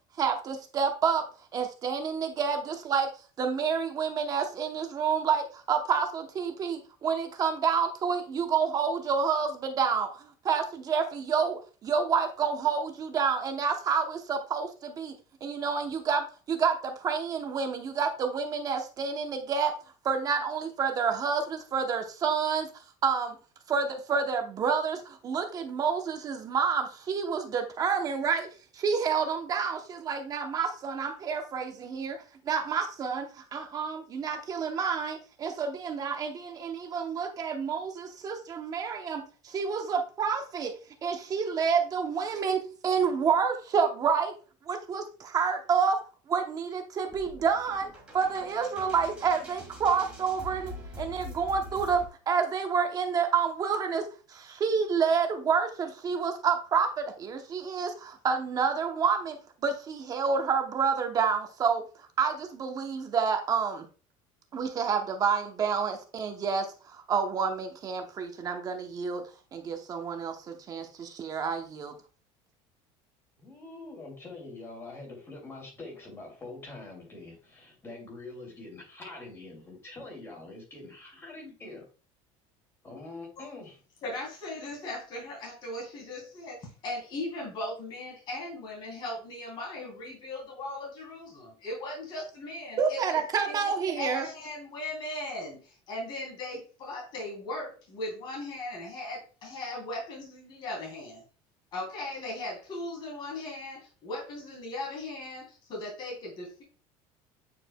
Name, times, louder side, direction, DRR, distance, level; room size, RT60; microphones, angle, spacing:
voice 1, 0.2-1.2 1.5-3.1 3.4-15.1 15.4-19.7 20.0-22.7 23.0-23.4 23.7-28.5 28.7-40.7 41.0-44.3 44.6-46.0 46.3-61.8 62.2-63.9 64.5-69.2 69.5-72.0 92.8-94.3, right 6 dB, 30° right, 5 dB, 0.8 m, -29 dB
sound 1, 47.1-52.1, equal, 10° right, 1.9 m, -44 dB
voice 2, 73.4-81.8 82.8-83.8, left 2 dB, 20° left, 0 dB, 2.8 m, -44 dB
voice 3, 84.0-93.2 93.4-93.6 94.0-101.2 101.7-106.6, left 1 dB, 35° left, -3 dB, 3.1 m, -38 dB
9.0 x 4.7 x 2.2 m, 0.37 s
cardioid pair, 160°, 13 cm